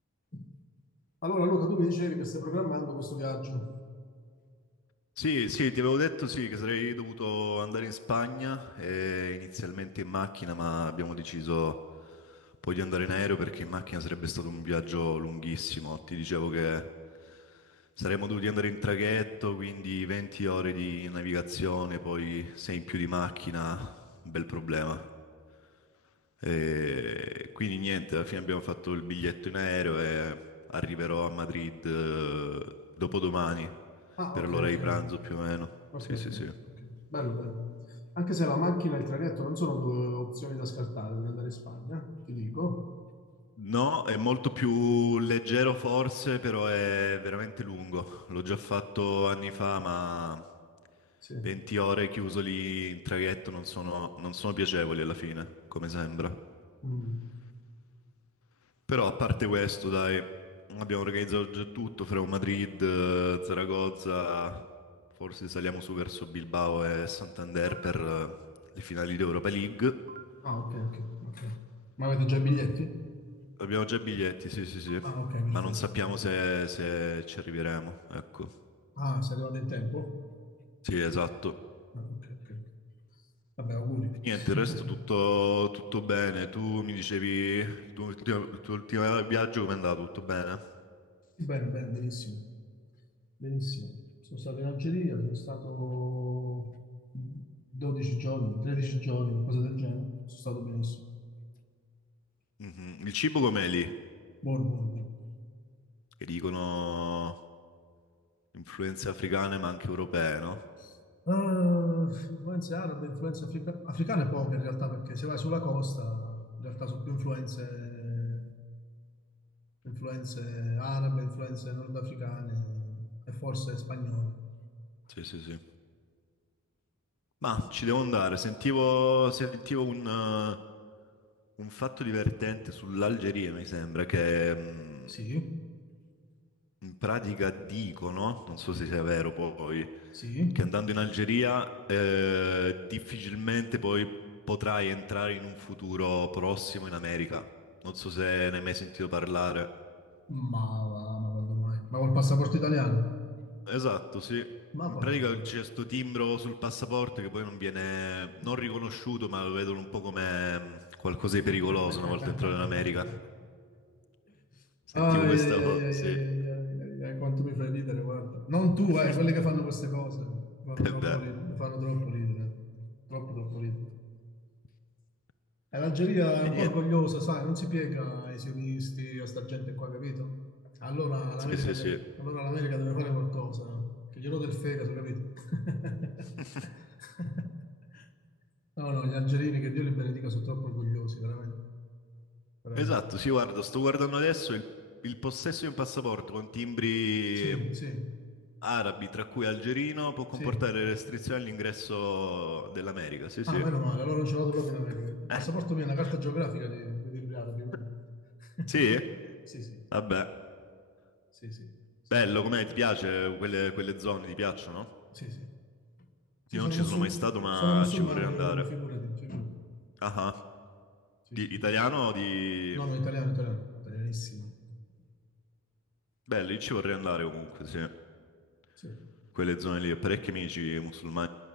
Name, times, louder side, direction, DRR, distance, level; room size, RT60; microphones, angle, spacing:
voice 1, 1.2-3.7 34.2-35.1 35.9-37.6 38.2-42.8 51.2-51.5 56.8-57.3 70.4-71.6 72.0-73.0 75.0-75.8 79.0-80.2 81.9-82.6 83.6-84.9 91.4-92.5 93.4-94.0 94.3-96.8 97.1-97.5 97.7-101.1 104.4-105.1 110.8-110.9 111.3-118.5 119.8-124.4 135.1-135.5 140.1-140.6 150.3-153.2 154.7-155.4 158.4-158.5 161.7-163.2 164.9-172.6 173.1-173.9 175.7-180.4 180.8-186.3 186.6-187.5 187.9-188.0 188.8-191.6 192.6-192.9 197.4-198.1 200.4-200.7 203.5-208.0 208.6-208.8 209.5-209.8 211.4-211.7 215.1-215.5 216.5-217.1 217.6-219.6 221.3-221.7 222.7-224.5 228.8-229.0, left 2 dB, 40° left, 8 dB, 1.4 m, -32 dB
voice 2, 5.2-11.8 12.1-16.9 17.2-17.4 18.0-25.1 26.4-30.4 30.7-33.7 34.3-35.7 36.0-36.5 43.6-50.4 51.4-56.4 58.9-60.2 60.7-64.6 65.2-68.4 68.8-69.9 73.6-75.1 75.5-78.5 80.8-81.5 84.2-84.7 85.1-90.6 102.6-103.9 106.2-107.4 108.5-110.6 125.2-125.6 127.4-130.6 131.6-135.1 136.8-139.9 140.6-144.1 144.5-147.5 147.8-149.7 153.7-154.5 154.9-163.1 164.9-166.2 170.8-171.2 176.5-176.7 181.5-182.0 186.4-186.7 192.7-194.6 195.0-197.6 198.6-203.6 205.3-205.5 206.0-206.1 208.7-209.0 209.9-210.3 212.1-214.9 216.5-218.6 220.0-220.3 221.3-222.8 226.3-227.9 229.3-231.3, left 5 dB, 75° left, 12 dB, 0.7 m, -31 dB
sound 1, 67.7-67.9 70.1-70.2 72.5-72.6 74.9-75.4, right 4 dB, 35° right, 0.6 m, -44 dB
22.5 x 20.5 x 8.2 m, 2.1 s
head